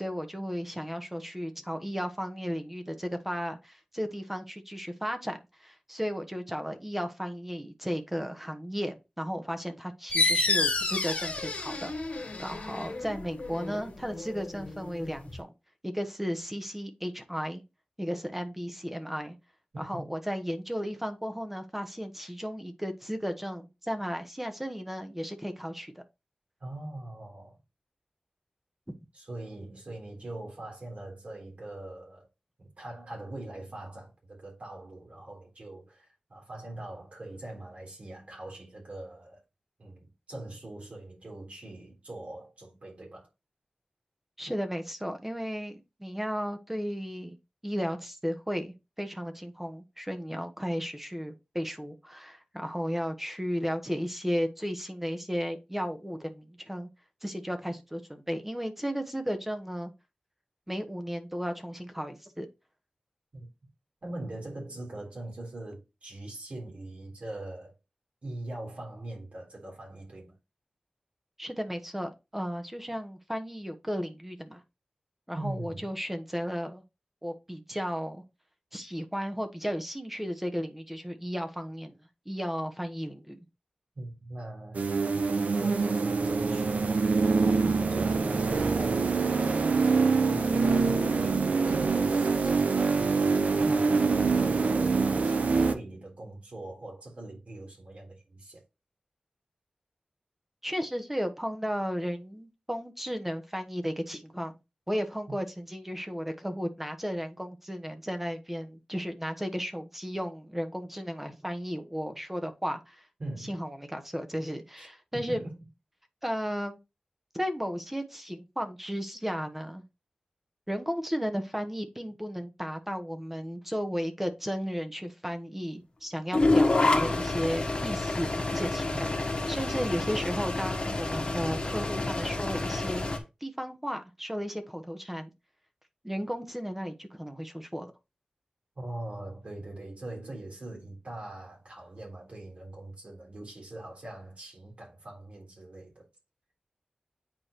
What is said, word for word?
所以我就会想要说去朝医药方面领域的这个发这个地方去继续发展，所以我就找了医药翻译这个行业，然后我发现它其实是有资格证可以考的。刚好在美国呢，它的资格证分为两种，一个是 C C H I， 一个是 M B C M I。然后我在研究了一番过后呢，发现其中一个资格证在马来西亚这里呢也是可以考取的。哦，所以所以你就发现了这一个它它的未来发展的这个道路，然后你就啊发现到可以在马来西亚考取这个嗯证书，所以你就去做准备，对吧？是的，没错，因为你要对医疗词汇非常的精通，所以你要开始去背书，然后要去了解一些最新的一些药物的名称，这些就要开始做准备。因为这个资格证呢，每五年都要重新考一次。嗯，那么你的这个资格证就是局限于这医药方面的这个翻译，对吗？是的，没错。呃，就像翻译有各领域的嘛，然后我就选择了我比较喜欢或比较有兴趣的这个领域，就是医药方面的医药翻译领域。嗯，那对你的工作或这个领域有什么样的影响？确实是有碰到人工智能翻译的一个情况，我也碰过，曾经就是我的客户拿着人工智能在那边，就是拿着一个手机用人工智能来翻译我说的话，嗯，幸好我没搞错，这是，但是呃，在某些情况之下呢，人工智能的翻译并不能达到我们作为一个真人去翻译想要表达的一些意思、一些情况。甚至有些时候，当我们的客户他们说了一些地方话，说了一些口头禅，人工智能那里就可能会出错了。哦，对对对，这这也是一大考验嘛，对人工智能，尤其是好像情感方面之类的。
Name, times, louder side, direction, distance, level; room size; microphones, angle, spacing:
voice 1, 0.0-11.9 12.4-15.5 15.8-17.6 18.0-19.4 19.8-26.0 44.4-47.4 47.6-56.9 57.2-59.9 60.7-62.5 71.4-74.6 75.3-76.8 77.2-78.2 78.7-82.0 82.2-83.4 100.6-104.5 104.9-113.1 113.4-115.4 116.2-116.8 117.3-119.8 120.7-129.1 129.5-133.0 133.4-135.3 136.0-137.9, equal, 10° right, 1.1 m, -34 dB
sound 1, 10.1-15.4, left 3 dB, 70° left, 2.0 m, -31 dB
voice 2, 19.7-20.1 26.6-27.6 29.1-32.3 32.6-39.4 39.8-43.3 63.3-63.5 64.0-67.7 68.2-70.4 75.3-75.9 84.0-84.8 85.3-89.1 89.6-98.6 105.3-105.4 113.2-113.7 114.8-114.9 115.2-115.5 129.7-129.8 138.8-146.1, right 1 dB, 60° right, 3.5 m, -42 dB
sound 2, 84.8-95.7, right 4 dB, 85° right, 0.8 m, -25 dB
sound 3, 126.3-133.2, left 2 dB, 45° left, 1.5 m, -28 dB
8.7 x 4.8 x 2.9 m
wide cardioid pair, 85°, 2 cm